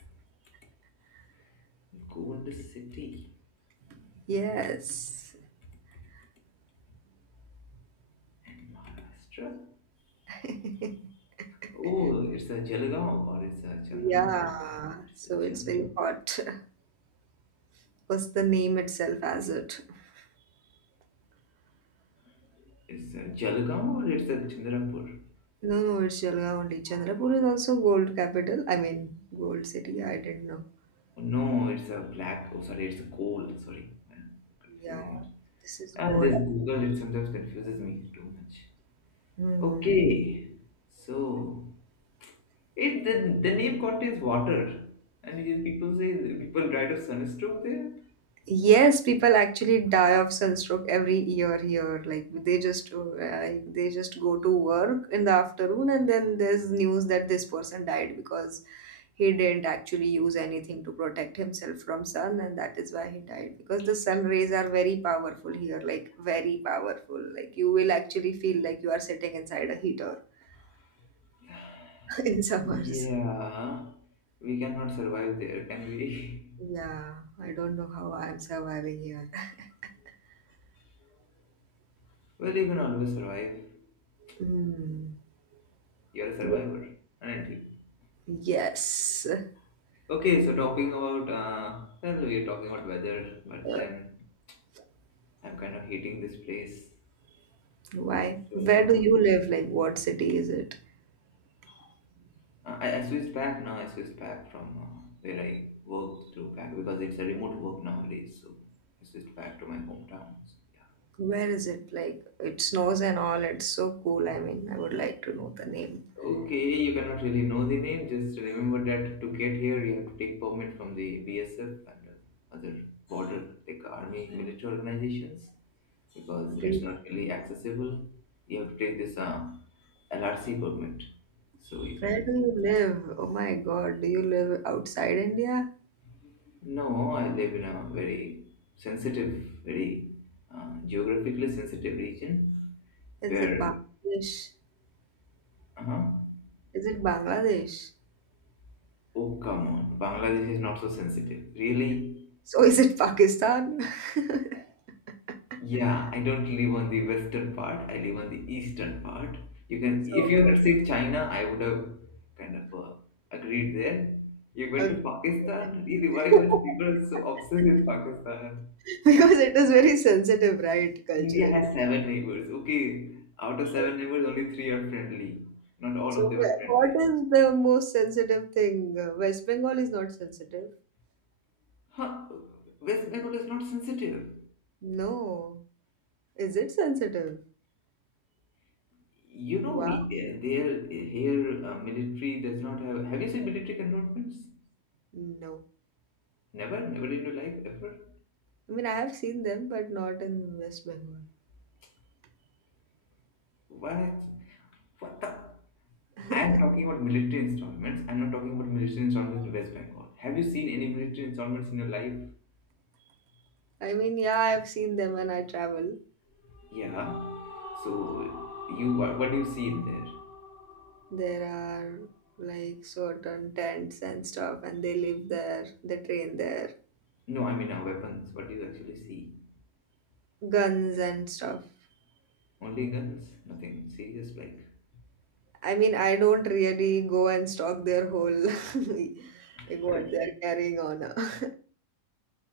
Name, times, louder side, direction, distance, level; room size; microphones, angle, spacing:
voice 1, 1.9-3.3 8.4-9.7 11.7-14.3 15.2-15.8 22.9-25.2 31.2-34.4 34.8-35.3 36.0-38.6 39.6-40.6 41.1-41.8 42.2-42.3 42.8-44.9 45.2-48.0 71.4-72.1 72.6-74.0 74.4-76.7 82.4-83.8 86.1-86.9 87.2-87.8 90.1-94.2 95.4-96.9 98.5-98.9 101.7-101.9 102.6-108.7 109.0-110.4 116.2-122.2 122.5-125.5 126.1-128.1 128.5-129.6 130.1-131.1 131.7-132.3 136.6-138.5 138.8-140.2 140.5-142.7 143.3-143.8 145.8-146.4 149.1-152.3 155.6-163.0 163.3-168.7 171.2-176.8 181.9-184.5 189.3-194.5 196.5-198.0 203.7-204.6 205.0-205.6 206.3-212.3 216.7-217.5 217.8-220.2 227.3-229.4 232.6-234.7 239.6-240.1, left 4 dB, 65° left, 0.8 m, -31 dB
voice 2, 4.3-5.2 10.3-10.9 11.6-11.7 13.9-16.6 18.1-19.8 25.6-30.6 34.7-35.2 35.6-36.4 39.4-39.9 48.5-70.2 72.1-73.0 76.6-79.7 84.4-85.1 86.4-86.6 88.3-89.5 93.6-93.9 94.8-94.9 97.9-100.7 111.2-116.0 126.5-126.8 131.7-135.7 143.2-143.7 144.0-144.5 146.7-147.9 152.5-154.7 155.5-155.6 160.1-160.5 164.8-164.9 166.3-166.6 168.8-171.7 173.8-173.9 176.2-180.7 184.8-185.6 186.4-187.4 189.7-190.0 195.1-195.6 198.7-201.2 206.2-206.4 213.8-216.0 221.1-222.1 222.4-226.7 230.4-231.6 235.6-241.5, right 6 dB, 65° right, 0.7 m, -27 dB
sound 1, 216.3-221.8, left 3 dB, 45° left, 1.0 m, -43 dB
3.7 x 2.0 x 4.2 m
omnidirectional pair, 1.4 m